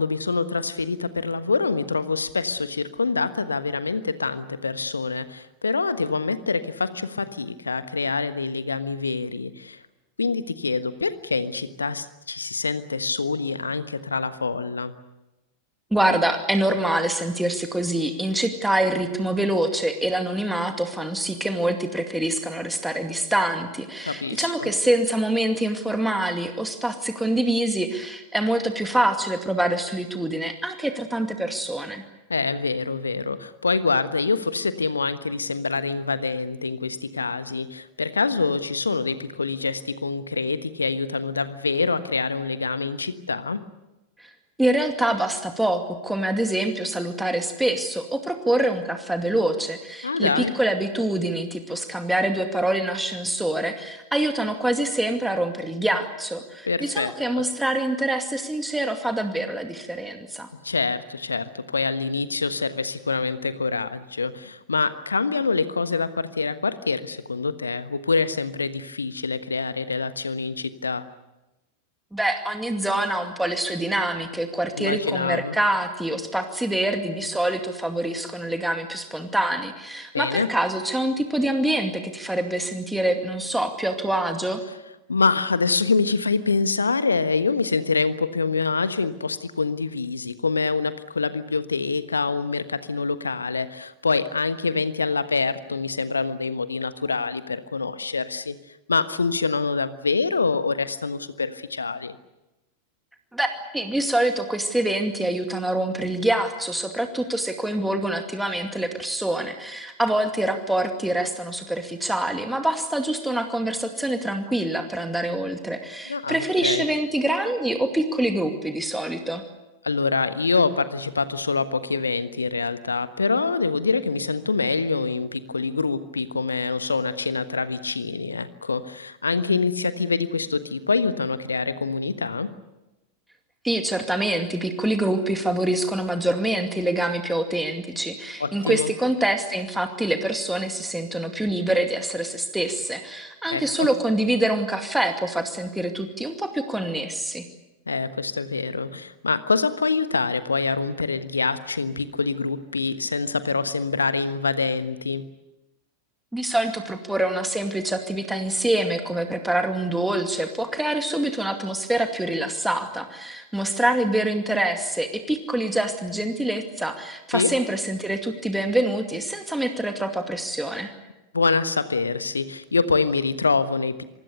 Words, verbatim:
Mi sono trasferita per lavoro mi trovo spesso circondata da veramente tante persone, però devo ammettere che faccio fatica a creare dei legami veri. Quindi ti chiedo, perché in città s- ci si sente soli anche tra la folla? Guarda, è normale sentirsi così. In città il ritmo veloce e l'anonimato fanno sì che molti preferiscano restare distanti. Diciamo che Capisco. senza momenti informali o spazi condivisi è molto più facile provare solitudine, anche tra tante persone. Eh, È vero, vero. Poi guarda, io forse temo anche di sembrare invadente in questi casi. Per caso ci sono dei piccoli gesti concreti che aiutano davvero a creare un legame in città? In realtà basta poco, come ad esempio salutare spesso o proporre un caffè veloce. Ah, Le dai. piccole abitudini, tipo scambiare due parole in ascensore, aiutano quasi sempre a rompere il ghiaccio. Diciamo che Perfetto. mostrare interesse sincero fa davvero la differenza. Certo, certo, poi all'inizio serve sicuramente coraggio, ma cambiano le cose da quartiere a quartiere secondo te? Oppure è sempre difficile creare relazioni in città? Beh, ogni zona ha un po' le sue dinamiche, quartieri con Immaginavo. mercati o spazi verdi di solito favoriscono legami più spontanei. Ma per Bene. caso c'è un tipo di ambiente che ti farebbe sentire, non so, più a tuo agio? Ma adesso che mi ci fai pensare, io mi sentirei un po' più a mio agio in posti condivisi, come una piccola biblioteca o un mercatino locale. Poi anche eventi all'aperto mi sembrano dei modi naturali per conoscersi. Ma funzionano davvero o restano superficiali? Beh, sì, di solito questi eventi aiutano a rompere il ghiaccio, soprattutto se coinvolgono attivamente le persone. A volte i rapporti restano superficiali, ma basta giusto una conversazione tranquilla per andare oltre. Ah, Preferisci ok. eventi grandi o piccoli gruppi di solito? Allora, io ho partecipato solo a pochi eventi in realtà, però devo dire che mi sento meglio in piccoli gruppi, come, non so, una cena tra vicini, ecco. Anche iniziative di questo tipo aiutano a creare comunità? Sì, certamente, i piccoli gruppi favoriscono maggiormente i legami più autentici. In Ottimo, questi contesti, infatti, le persone si sentono più libere di essere se stesse. Anche ecco. solo condividere un caffè può far sentire tutti un po' più connessi. Eh, questo è vero. Ma cosa può aiutare poi a rompere il ghiaccio in piccoli gruppi senza però sembrare invadenti? Di solito proporre una semplice attività insieme, come preparare un dolce, può creare subito un'atmosfera più rilassata. Mostrare il vero interesse e piccoli gesti di gentilezza fa Sì? sempre sentire tutti benvenuti senza mettere troppa pressione. Buona a sapersi. Io poi mi ritrovo nei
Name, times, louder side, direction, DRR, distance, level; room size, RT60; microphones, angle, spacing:
voice 1, 0.0-9.8 10.2-14.9 24.0-24.7 32.3-43.6 50.0-50.5 56.6-57.4 60.6-71.0 74.8-75.6 80.1-80.5 85.1-98.5 98.9-102.2 116.1-116.8 119.8-132.5 138.4-138.9 143.5-143.9 147.9-155.2 167.3-167.5 171.3-174.0, left 4 dB, 75° left, 13 dB, 1.3 m, -25 dB
voice 2, 15.9-32.0 44.2-44.3 44.6-60.5 72.1-84.6 103.3-103.5 103.7-119.4 133.6-147.4 156.3-170.9, right 1 dB, 5° right, 5 dB, 2.3 m, -25 dB
28.0 x 24.5 x 6.7 m, 0.99 s
figure-of-eight pair, 90°, 0 cm